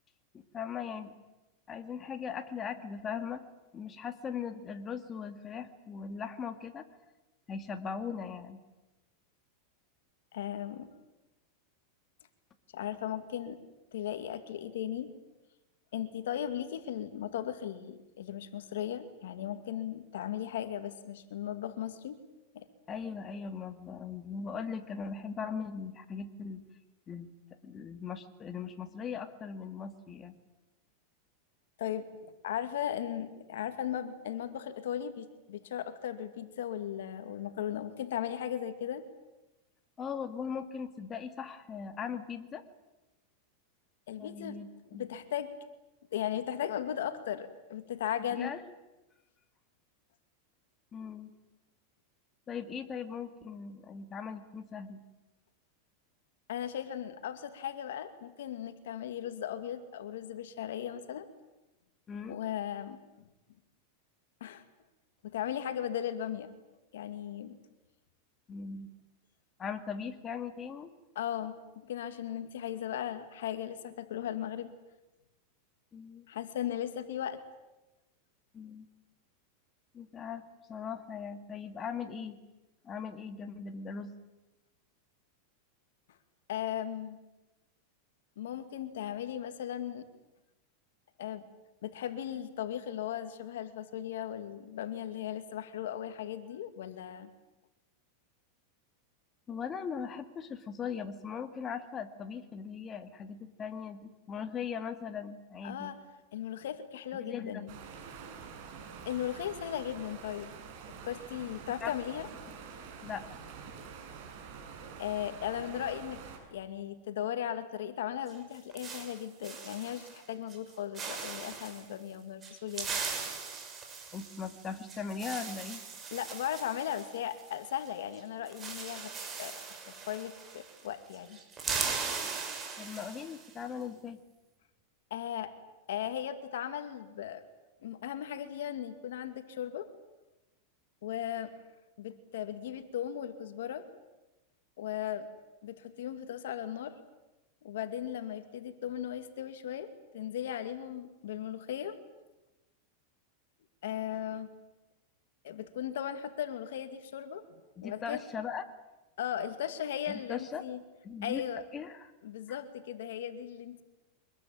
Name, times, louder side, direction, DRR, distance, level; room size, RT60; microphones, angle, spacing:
voice 1, 0.3-1.1 1.7-3.4 3.7-6.8 7.5-8.6 22.9-26.6 27.1-27.3 27.6-30.4 40.0-42.6 44.2-45.0 48.3-48.6 50.9-51.3 52.5-55.0 62.1-62.4 68.5-68.9 69.6-70.9 75.9-76.2 78.5-78.9 79.9-80.4 80.7-82.4 82.8-84.1 99.5-105.9 107.1-107.6 111.8-111.9 113.0-113.4 124.1-125.8 132.8-134.2 157.8-158.7 160.1-160.6 161.0-161.4 161.7-162.1 162.5-162.6, left 6 dB, 25° left, 8 dB, 2.3 m, -39 dB
voice 2, 10.3-10.9 12.7-13.6 13.9-15.1 15.9-22.2 22.5-22.7 31.8-39.0 44.1-44.6 44.9-45.5 46.1-48.5 56.5-61.3 62.3-63.0 64.4-64.6 65.2-66.5 66.9-67.6 71.2-74.7 76.3-77.4 86.5-87.2 88.4-90.0 91.2-91.5 91.8-97.3 105.6-106.0 106.3-107.7 109.1-110.5 111.0-112.3 115.0-116.2 116.5-122.9 126.1-129.1 129.4-129.6 129.9-131.4 135.1-135.5 135.9-137.4 137.8-139.9 141.0-141.5 142.0-143.8 144.8-145.3 145.6-146.9 147.6-149.9 150.1-152.0 153.8-154.5 155.4-157.4 157.8-158.2 159.2-160.8 161.2-161.6 162.2-163.8, left 10 dB, 80° left, 8 dB, 2.4 m, -37 dB
sound 1, 107.7-116.4, right 6 dB, 50° right, 7.8 m, -47 dB
sound 2, 118.3-120.2 120.5-120.7 121.0-121.8 122.4-127.9 128.1-128.2 128.5-130.9 131.1-133.5, right 5 dB, 20° right, 5.8 m, -39 dB
25.0 x 21.0 x 9.1 m, 1.0 s
supercardioid pair, 135°, 0 cm